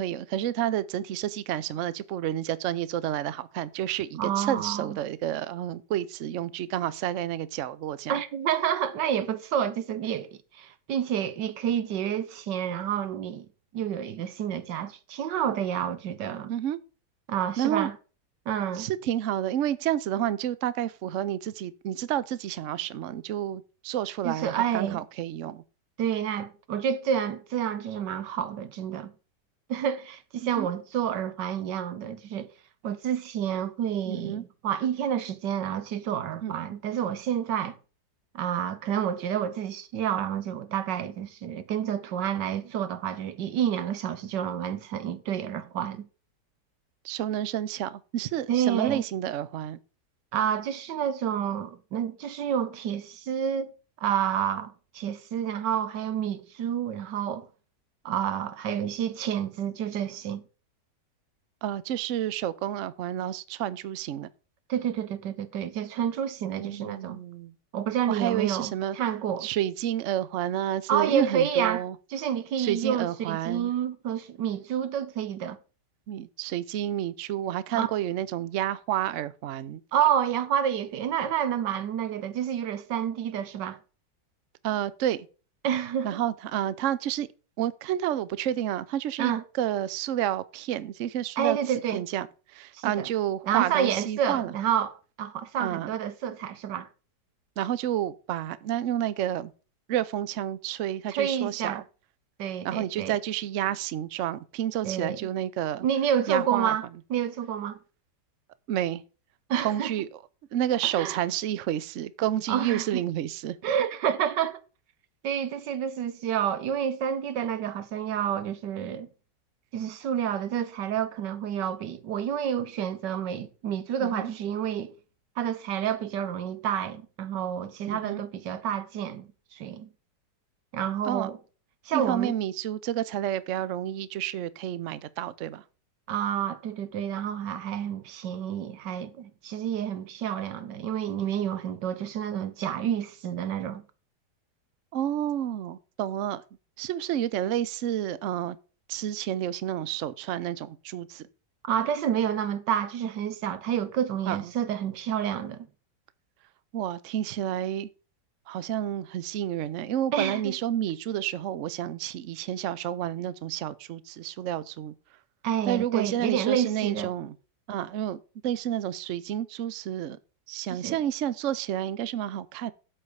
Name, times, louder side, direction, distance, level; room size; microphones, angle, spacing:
voice 1, 0.0-8.1 16.5-16.8 17.6-17.9 18.8-25.6 30.6-30.7 34.1-34.4 36.4-36.5 47.0-49.8 61.6-64.3 66.6-67.5 68.1-69.0 69.4-71.9 72.6-73.7 76.1-79.8 84.6-85.3 86.0-87.3 87.6-91.6 91.9-92.3 92.5-94.5 95.6-95.9 97.6-99.5 99.9-101.8 102.6-105.8 106.3-106.7 108.7-109.0 109.6-110.1 110.5-113.6 124.0-124.3 127.9-128.2 131.0-131.3 131.9-135.6 144.9-146.4 146.8-148.6 148.9-151.3 154.3-154.5 156.7-157.9 158.5-164.9 165.7-167.3 167.7-170.2 170.5-172.7, right 12 dB, 65° right, 0.8 m, -30 dB
voice 2, 4.1-5.0 8.1-13.5 13.7-16.5 17.3-18.0 18.5-18.9 24.2-25.0 26.0-29.1 29.7-32.5 32.8-37.8 38.3-46.1 48.5-49.1 50.3-53.7 54.0-57.5 58.0-60.4 64.7-67.2 67.7-69.5 70.9-71.8 72.1-75.6 77.7-77.9 79.9-83.8 85.6-86.2 89.2-89.4 91.4-92.0 92.7-93.1 93.4-96.9 101.2-101.8 102.4-103.2 104.8-105.3 105.8-106.8 107.1-107.8 109.5-109.9 110.8-111.2 112.5-113.0 113.6-114.6 115.2-119.1 119.7-124.9 125.4-129.9 130.7-131.4 131.8-132.4 136.1-143.8 151.6-155.7 160.1-160.6 165.4-167.1 170.7-171.0, right 9 dB, 90° right, 1.5 m, -29 dB
8.1 x 5.6 x 6.7 m
omnidirectional pair, 1.9 m